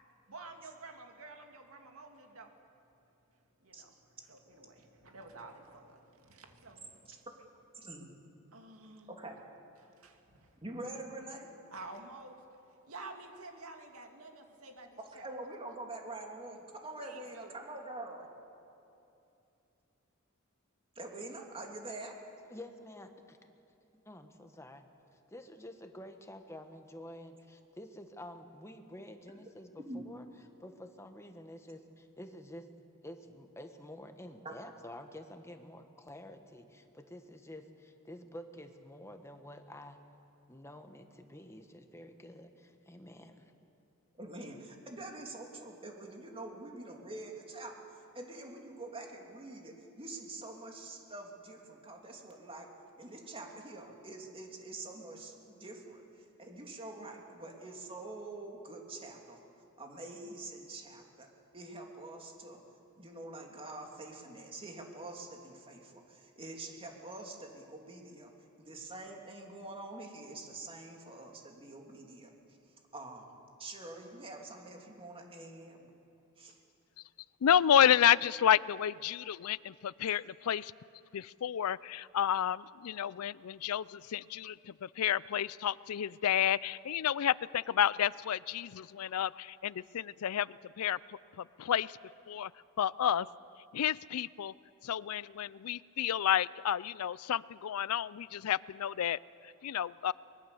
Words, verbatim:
Boy, I'm your grandmama, girl, I'm your grandmama on the door. You know, so anyway, that was all fun. So, um, okay. You ready, Renee? Almost. Y'all been telling me y'all ain't got nothing else to say about this. Okay, well, we're going to go back around the room. Come on, Edwina. Come on, girl. Edwina, are you there? Yes, ma'am. Oh, I'm so sorry. This was just a great chapter. I'm enjoying. This is um we read Genesis before, but for some reason it's just this is just it's it's more in depth. So I guess I'm getting more clarity. But this is just this book is more than what I known it to be. It's just very good. Amen. Amen. And that is so true. And when you know we you know read the chapter, and then when you go back and read it, you see so much stuff different. Cause that's what like in this chapter here is is is so much different. And you show right, but it's so good chapter, amazing chapter. It help us to, you know, like God faithfulness. It help us to be faithful. It should help us to be obedient. The same thing going on here. It's the same for us to be obedient. Uh, Shirley, you have something else you want to add? No more than I just like the way Judah went and prepared the place before, um, you know, when, when Joseph sent Judah to prepare a place, talk to his dad. And, you know, we have to think about that's what Jesus went up and descended to heaven to prepare a place before for us, his people. So when, when we feel like, uh, you know, something going on, we just have to know that, you know, uh,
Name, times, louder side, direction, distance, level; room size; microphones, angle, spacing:
voice 1, 0.3-2.5 3.6-7.2 8.5-9.2 9.8-10.6 11.7-12.5 12.8-15.3 17.0-17.5, right 3 dB, 70° right, 2.5 m, -50 dB
voice 2, 7.7-8.1 9.1-9.4 10.6-11.5 15.1-18.3 20.9-22.1 29.9-30.0 34.4-34.5 44.2-47.7 48.1-52.7 53.0-56.0 56.4-59.4 59.8-61.3 61.5-62.6 63.0-68.3 68.6-72.3 72.9-73.3 73.6-75.9 76.4-76.6, right 2 dB, 25° right, 2.8 m, -45 dB
voice 3, 22.5-23.4 24.0-24.8 25.3-30.2 30.6-32.7 33.0-40.0 40.5-43.5, left 1 dB, 15° left, 1.4 m, -49 dB
voice 4, 77.4-80.7 81.1-92.0 92.3-92.5 92.8-93.3 93.7-94.5 94.8-100.1, left 9 dB, 85° left, 0.4 m, -30 dB
24.0 x 21.0 x 7.0 m
head